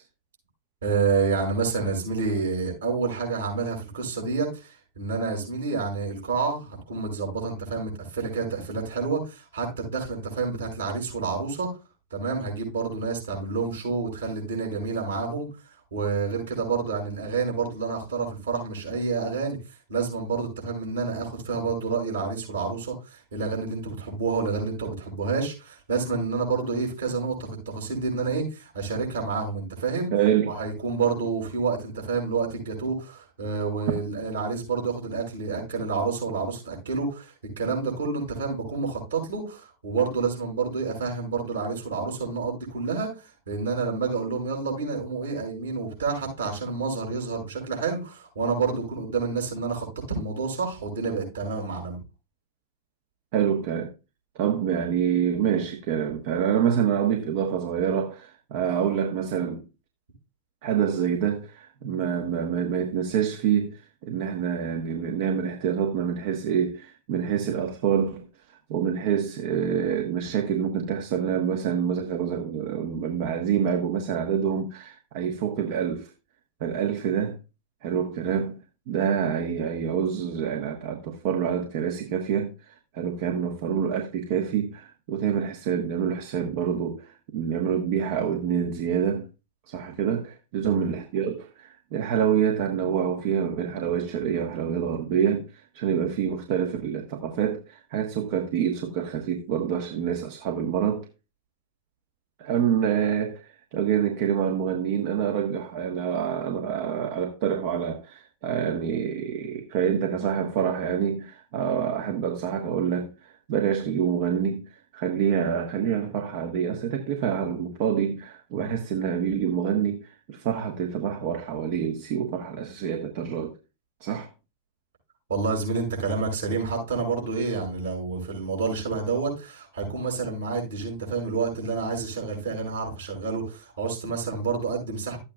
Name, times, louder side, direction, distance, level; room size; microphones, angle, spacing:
voice 1, 0.8-11.7 12.1-15.5 15.9-19.6 19.9-30.1 30.5-52.0 90.6-90.9 118.5-118.7 125.3-135.2, right 4 dB, 70° right, 6.1 m, -29 dB
voice 2, 30.1-30.6 53.3-53.9 54.4-59.6 60.6-68.3 68.7-76.1 76.6-77.4 77.8-78.6 78.9-89.3 89.7-101.1 102.4-123.6 124.0-124.3, right 8 dB, 50° right, 1.3 m, -27 dB
13.5 x 8.4 x 2.4 m
figure-of-eight pair, 90°, 0 cm